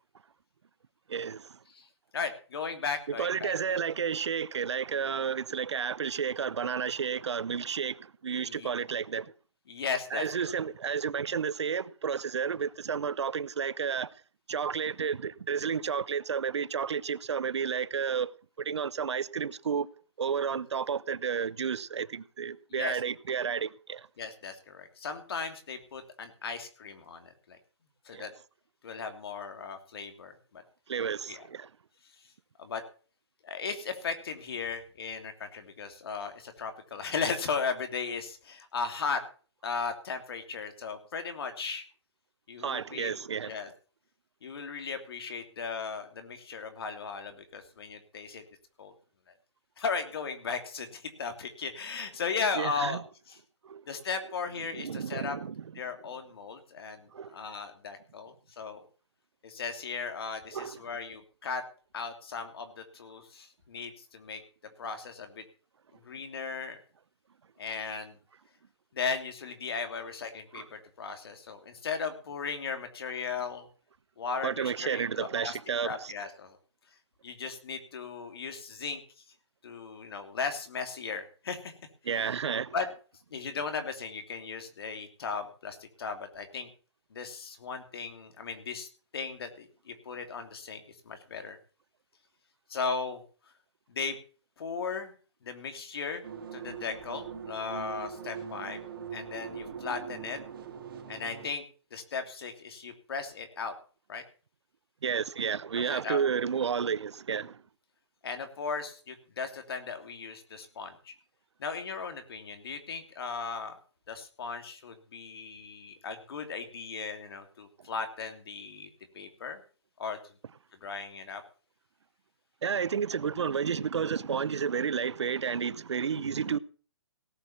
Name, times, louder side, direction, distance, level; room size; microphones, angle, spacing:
voice 1, 1.1-1.6 3.1-9.3 10.1-14.2 14.5-18.3 18.6-19.9 20.2-24.1 28.1-28.2 30.9-31.7 42.6-43.6 52.6-53.0 53.6-53.9 54.6-55.7 57.1-57.4 60.5-60.8 70.5-70.7 74.4-76.1 82.0-82.7 105.0-107.6 122.6-126.6, right 7 dB, 65° right, 0.8 m, -31 dB
voice 2, 2.1-3.8 8.4-8.7 9.7-10.5 22.7-23.0 24.2-27.6 28.0-28.3 28.8-30.6 31.3-31.4 32.6-32.8 33.4-39.2 39.6-41.8 42.5-43.1 43.5-43.7 44.4-48.4 48.8-48.9 49.8-53.0 53.3-53.4 53.9-55.3 55.7-58.8 59.4-61.6 61.9-64.4 64.8-65.4 66.0-66.8 67.6-68.2 68.9-73.7 74.2-75.6 75.8-76.6 77.2-79.0 79.6-81.7 82.1-82.2 82.7-82.9 83.3-86.7 87.1-88.9 89.1-91.6 92.7-93.2 93.9-94.2 94.6-95.1 95.4-96.2 96.5-98.8 99.1-100.4 101.1-101.6 101.9-103.7 104.1-104.2 105.7-106.2 108.2-111.1 111.6-113.7 114.1-118.9 119.1-119.6 120.0-120.2 120.8-121.4, left 5 dB, 55° left, 3.1 m, -36 dB
sound 1, 96.2-101.5, right 7 dB, 45° right, 3.0 m, -41 dB
18.0 x 6.3 x 7.2 m
hypercardioid pair, 155°, 15 cm